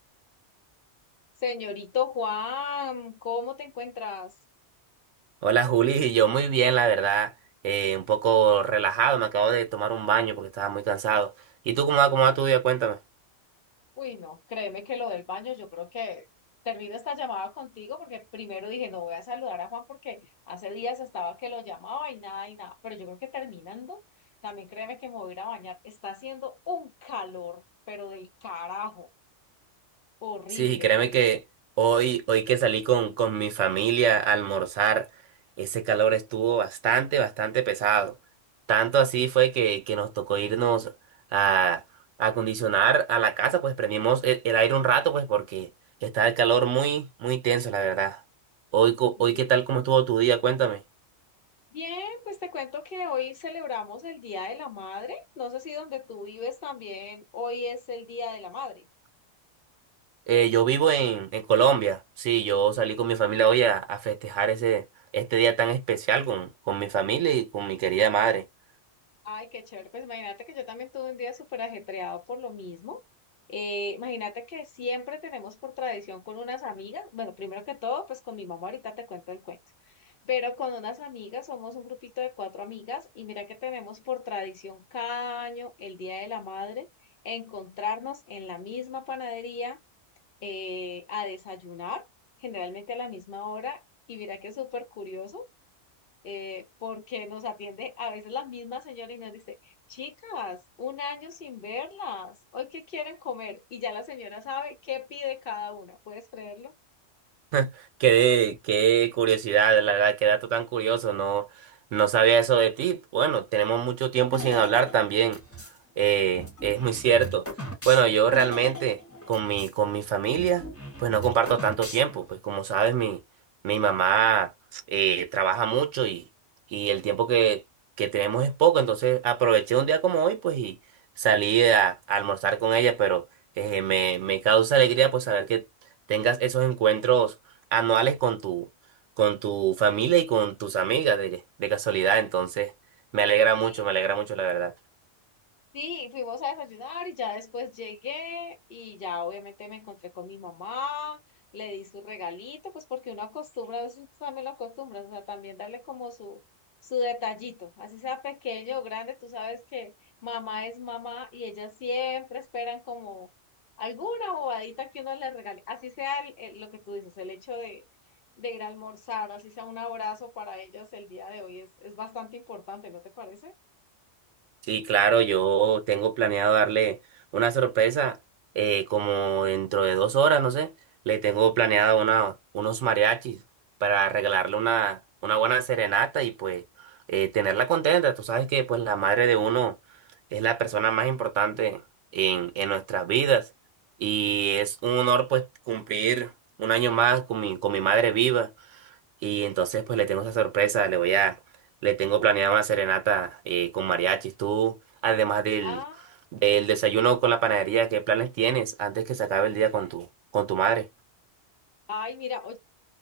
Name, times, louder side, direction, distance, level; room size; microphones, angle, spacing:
voice 1, 1.4-4.3 14.0-16.2 16.6-24.0 24.4-27.6 27.9-29.1 30.2-31.2 49.2-49.5 51.7-58.8 69.2-73.0 73.5-79.6 80.0-86.9 87.2-89.8 90.4-92.1 92.4-93.8 94.1-95.5 96.2-106.7 143.6-143.8 145.7-151.2 151.5-156.4 156.8-159.9 160.2-163.3 163.8-167.8 168.4-173.5 205.6-206.0 211.9-212.6, left 5 dB, 60° left, 0.7 m, -35 dB
voice 2, 5.4-7.3 7.6-11.3 11.7-13.0 30.6-31.4 31.8-35.1 35.6-38.1 38.7-40.9 41.3-41.8 42.2-45.7 46.0-48.2 48.7-50.8 60.3-64.8 65.1-68.4 107.5-111.5 111.9-115.4 116.0-117.4 117.9-119.0 119.3-120.6 121.0-123.2 123.6-126.3 126.7-127.6 128.0-130.8 131.2-133.2 133.6-135.6 136.1-137.3 137.7-138.7 139.2-142.7 143.1-144.7 174.7-177.0 177.3-178.2 178.6-180.7 181.1-183.4 183.8-186.6 187.1-189.8 190.3-191.8 192.1-193.5 194.0-196.3 196.6-198.5 199.2-201.4 201.8-204.8 205.0-205.8 206.3-210.1 210.3-210.9, right 8 dB, 85° right, 1.0 m, -23 dB
sound 1, 114.3-115.8 116.3-119.8 120.0-120.1 120.3-122.3, equal, 15° left, 0.9 m, -38 dB
2.6 x 2.0 x 2.6 m
omnidirectional pair, 1.2 m